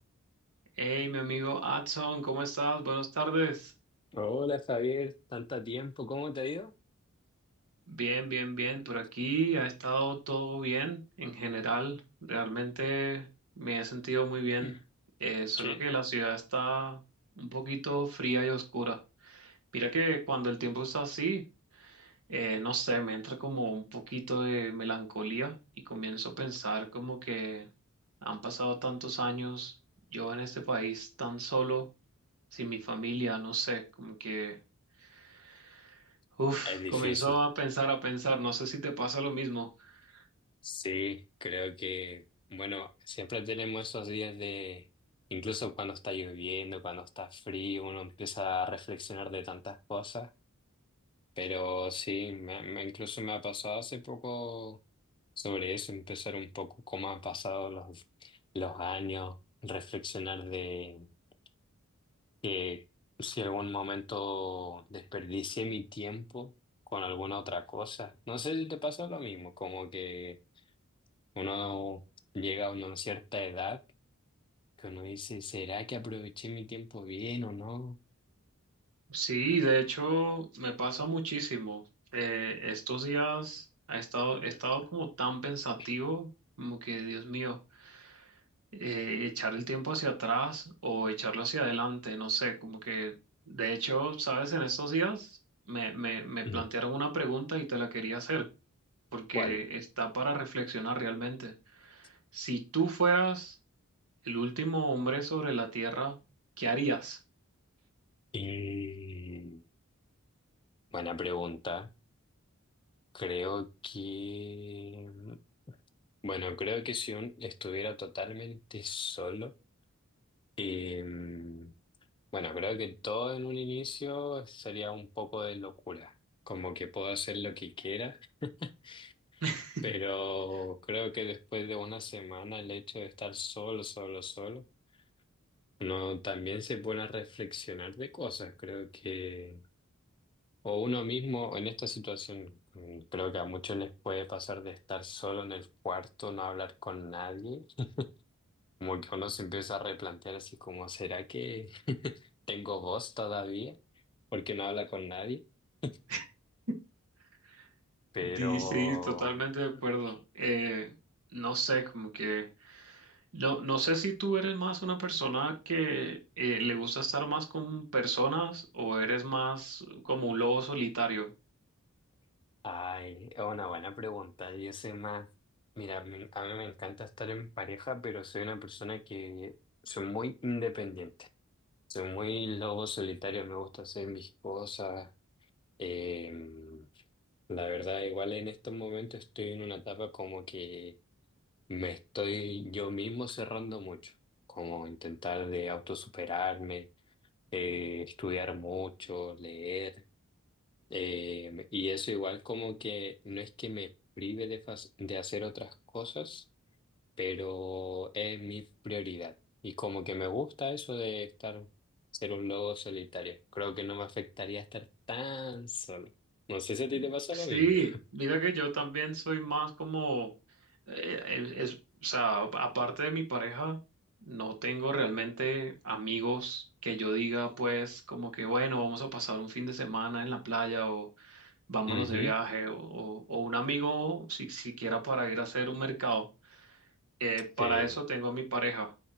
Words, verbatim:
Hey, mi amigo Adson, ¿cómo estás? Buenas tardes. Hola Javier, tanto tiempo, ¿cómo te ha ido? Bien, bien, bien. Por aquí ha estado todo bien en general. Realmente me he sentido muy bien. Eh, solo que Sí. la ciudad está un poquito fría y oscura. Mira que cuando el tiempo está así, eh, no sé, me entra como un poquito de melancolía y comienzo a pensar como que han pasado tantos años yo en este país tan solo, sin mi familia, no sé, como que... Es Uf, comienzo difícil. a pensar, a pensar, no sé si te pasa lo mismo. Sí, creo que, bueno, siempre tenemos esos días de, incluso cuando está lloviendo, cuando está frío, uno empieza a reflexionar de tantas cosas, pero sí, me, me- incluso me ha pasado hace poco sobre eso, empezar un poco cómo han pasado los, los años, reflexionar de que si algún momento desperdicié mi tiempo con alguna otra cosa. No sé si te pasa lo mismo, como que uno llega a una cierta edad que uno dice, ¿será que aproveché mi tiempo bien o no? Sí, de hecho me pasa muchísimo. Eh, estos días he estado, he estado como tan pensativo, como que, Dios mío, eh, echar el tiempo hacia atrás o echarlo hacia adelante, no sé, como que, de hecho, sabes, en estos días me, me, me Ujú. plantearon una pregunta y te la quería hacer, ¿Cuál? porque está para reflexionar realmente. Si tú fueras el último hombre sobre la Tierra, ¿qué harías? Eh, buena pregunta. Creo que, bueno, creo que si un- estuviera totalmente solo, eh, bueno, creo que todo en un inicio sería un poco de locura, como que puedo hacer lo que quiera, pero creo que después de una semana el hecho de estar solo, solo, solo, uno también se pone a reflexionar de cosas, creo que, o uno mismo en esta situación, mm, creo que a muchos les puede pasar de estar solo en el cuarto, no hablar con nadie. Como que uno se empieza a replantear así como, ¿será que tengo voz todavía? Porque no habla con nadie. Sí, sí, Pero totalmente de acuerdo. Eh, no sé, como que, no, no sé si tú eres más una persona que eh, le gusta estar más con personas o eres más como un lobo solitario. ay, es una buena pregunta. Yo soy más, mira, me- a mí me encanta estar en pareja, pero soy una persona que soy muy independiente. Soy muy lobo solitario, me gusta hacer mis cosas. Eh, la verdad, igual en estos momentos estoy en una etapa como que me estoy yo mismo cerrando mucho, como intentar de autosuperarme, eh, estudiar mucho, leer, eh, y eso igual como que no es que me prive de, fas- de hacer otras cosas, pero es mi prioridad. Y como que me gusta eso de estar, ser un lobo solitario. Creo que no me afectaría estar tan solo. No sé si a ti te pasa lo mismo. Sí, mira que yo también soy más como, eh, es, o sea, aparte de mi pareja, no tengo realmente amigos que yo diga, pues, como que, bueno, vamos a pasar un fin de semana en la playa o vámonos de Ujú. viaje o, o- o un amigo si, siquiera para ir a hacer un mercado. Eh, para eso Sí. tengo a mi pareja.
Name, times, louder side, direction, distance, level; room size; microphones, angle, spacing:
voice 1, 0.8-3.7 7.9-12.0 12.3-13.3 13.6-14.7 15.2-17.0 17.4-19.0 19.2-21.4 21.8-25.6 25.9-27.7 28.2-29.7 30.1-31.9 32.5-34.6 35.1-35.9 36.4-40.2 79.1-81.8 82.1-86.3 86.6-88.2 88.8-93.1 93.5-95.4 95.7-98.5 99.1-101.5 101.8-102.1 102.3-103.5 104.2-106.2 106.6-107.2 129.4-129.8 156.1-156.2 158.4-160.9 161.3-163.1 163.3-171.3 217.3-220.3 220.9-221.8 222.0-223.8 224.3-236.3 237.2-238.9, right 3 dB, 90° right, 1.4 m, -32 dB
voice 2, 4.1-6.7 14.6-14.8 15.6-15.8 36.7-37.4 40.6-42.2 42.5-44.8 45.3-50.3 51.4-54.8 55.4-59.4 59.6-61.1 62.4-62.8 63.2-66.5 66.9-70.4 71.4-72.0 72.3-73.8 74.8-78.0 85.8-85.9 96.5-96.6 99.3-99.6 108.3-109.6 110.9-111.9 113.1-115.4 115.7-115.8 116.2-119.5 120.6-121.7 122.3-126.1 126.5-129.4 129.8-134.6 135.8-139.6 140.6-148.1 148.8-152.2 152.5-153.8 154.3-155.4 155.8-156.0 158.1-159.3 172.6-175.3 175.8-179.5 179.8-181.3 181.9-185.1 185.8-186.9 187.5-190.9 191.7-194.1 194.5-196.9 197.5-199.9 200.9-203.9 204.2-206.4 207.2-209.3 209.6-211.7 212.2-216.1 216.5-217.9 231.9-232.3 237.6-238.0, left 4 dB, 25° left, 0.5 m, -37 dB
9.1 x 3.2 x 4.3 m
head